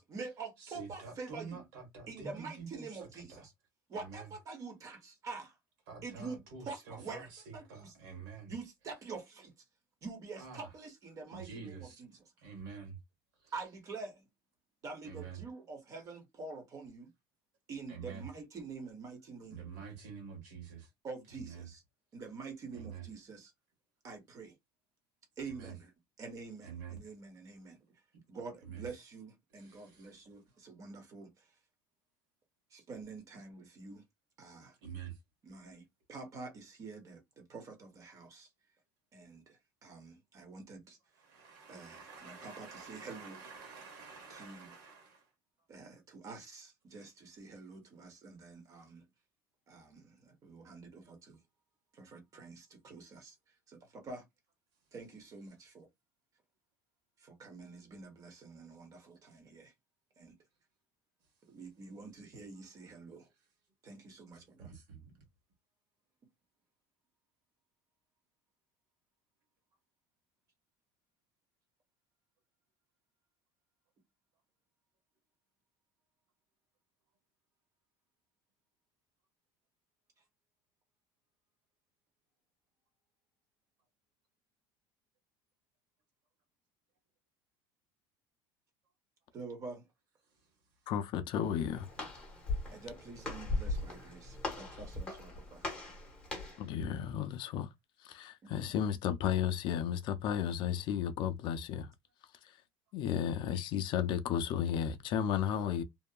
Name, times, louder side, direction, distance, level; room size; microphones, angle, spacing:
voice 1, 0.0-1.6 2.1-3.5 3.9-5.6 6.0-7.9 8.5-9.5 10.0-12.3 13.5-14.3 14.8-17.1 17.7-19.6 21.0-21.8 22.1-23.5 24.0-24.5 25.4-25.9 26.2-27.8 28.3-31.5 32.7-34.0 34.4-34.8 35.4-38.5 39.1-41.0 41.7-43.4 44.3-44.7 45.7-49.0 49.7-51.4 51.9-53.4 53.7-54.2 54.9-55.9 57.2-59.7 60.2-60.3 61.5-63.3 63.8-64.7 89.3-89.9 92.7-95.7 98.4-98.7 103.1-103.2 105.5-105.7, right 4 dB, 30° right, 1.0 m, -47 dB
voice 2, 0.6-3.5 3.9-4.3 5.9-8.5 10.4-10.7 11.3-12.0 12.4-12.9 15.0-15.4 17.9-18.3 19.5-20.9 21.3-21.7 22.7-23.0 25.4-25.8 26.6-27.0 28.6-28.8 29.6-30.0 34.8-35.2 41.2-45.2 64.6-65.1, right 5 dB, 75° right, 1.3 m, -48 dB
voice 3, 90.9-91.9 96.6-97.7 98.0-101.9 102.4-102.5 102.9-105.8, left 9 dB, 45° left, 0.4 m, -33 dB
Walk footsteps, 91.3-96.7, left 2 dB, 10° left, 0.9 m, -39 dB
2.7 x 2.3 x 2.2 m
cardioid pair, 150°, 11 cm